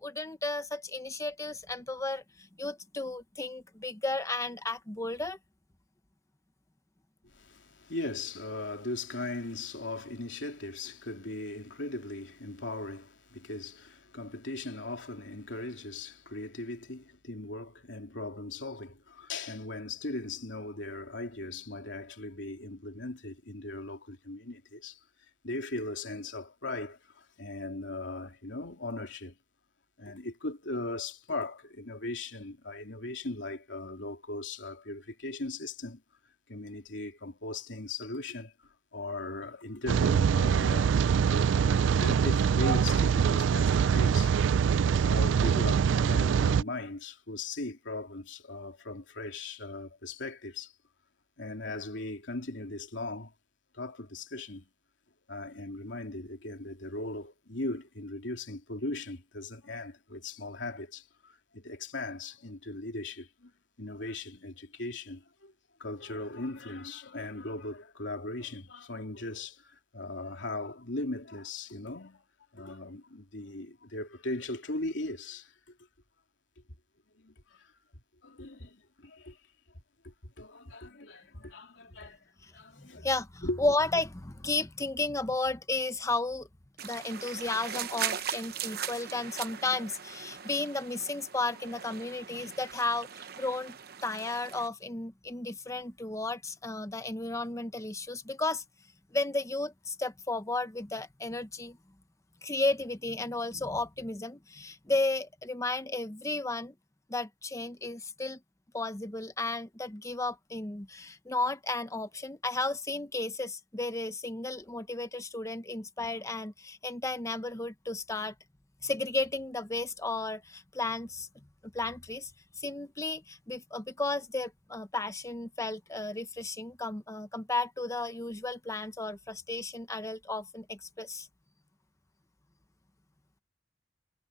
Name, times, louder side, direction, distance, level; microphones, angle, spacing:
voice 1, 0.0-5.4 82.4-82.5 82.8-86.5 86.8-93.8 94.0-98.6 99.1-101.8 102.4-106.7 107.1-108.4 108.7-118.3 118.8-121.3 121.6-122.3 122.6-131.3, left 2 dB, 15° left, 0.9 m, -33 dB
voice 2, 7.3-25.0 25.4-29.4 30.0-36.0 36.5-38.5 38.9-44.6 45.0-50.7 51.4-53.3 53.7-54.7 55.3-63.5 63.8-65.5 65.8-72.2 72.5-75.7 77.1-77.7 78.2-79.4 80.0-82.2 82.5-83.1 83.4-83.6, left 2 dB, 75° left, 3.2 m, -39 dB
Rain, 39.9-46.6, right 7 dB, 75° right, 0.3 m, -24 dB
sound 1, 86.8-94.7, right 9 dB, 55° right, 0.9 m, -39 dB
head